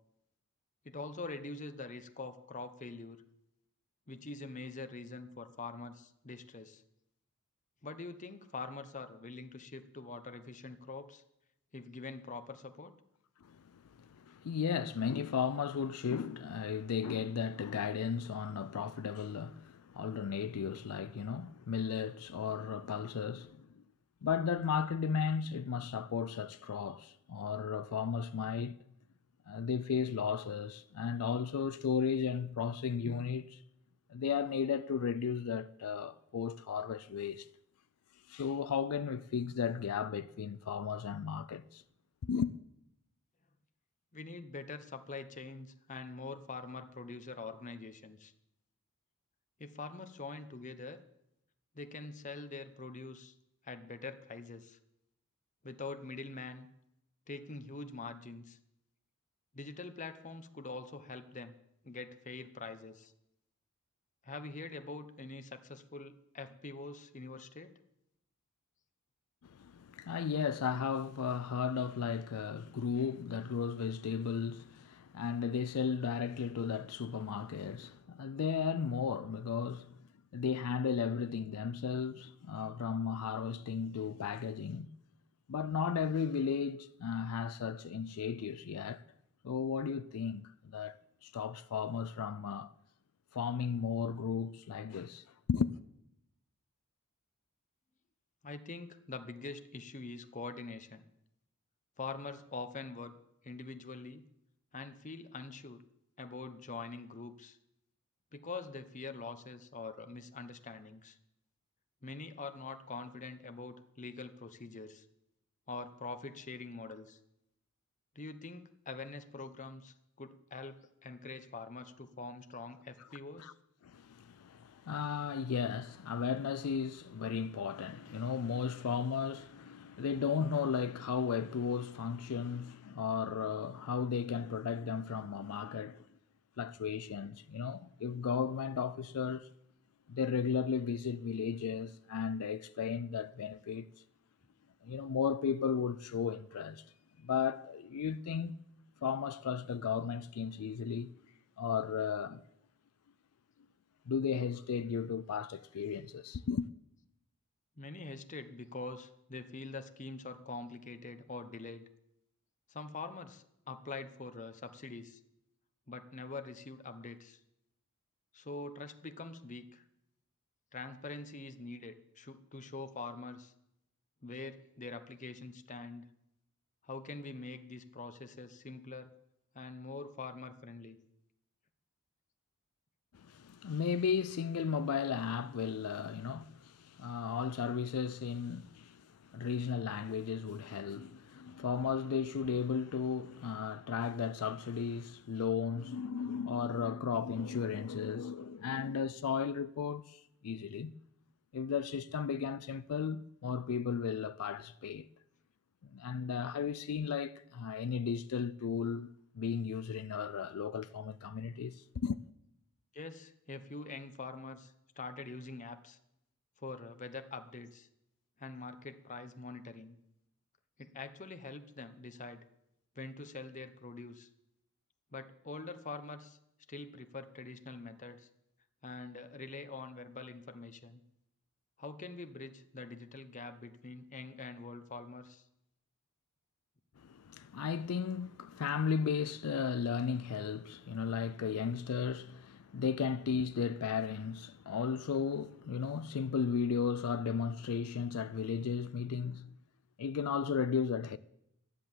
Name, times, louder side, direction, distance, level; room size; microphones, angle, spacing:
voice 1, 0.8-3.2 4.1-6.8 7.8-11.2 11.7-12.9 44.1-48.3 49.6-51.0 51.7-53.3 53.6-54.8 55.6-56.7 57.3-58.6 59.5-61.6 61.8-63.1 64.2-67.7 98.4-101.0 102.0-103.1 103.4-104.2 104.7-105.8 106.2-107.6 108.3-111.2 112.0-115.0 115.7-117.2 118.1-123.5 157.8-161.8 162.7-165.2 165.9-167.4 168.3-169.8 170.7-173.5 174.2-176.0 176.8-179.1 179.5-181.0 212.9-216.0 216.6-217.9 218.4-220.0 220.8-222.4 223.0-224.3 225.1-226.4 226.7-228.3 228.8-231.0 231.8-235.4, left 3 dB, 35° left, 0.9 m, -45 dB
voice 2, 13.4-23.8 24.2-28.7 29.5-33.6 34.1-37.5 38.3-41.8 42.2-42.5 69.4-79.9 80.3-84.9 85.5-89.0 89.4-92.7 93.3-95.7 123.4-123.5 123.8-136.0 136.6-139.5 140.1-143.9 144.8-146.8 147.2-148.6 149.0-151.1 151.6-152.4 154.1-156.7 183.1-200.9 201.5-205.1 205.8-212.2 237.0-249.5 250.0-251.2, left 7 dB, 80° left, 0.4 m, -35 dB
13.0 x 10.0 x 7.3 m
head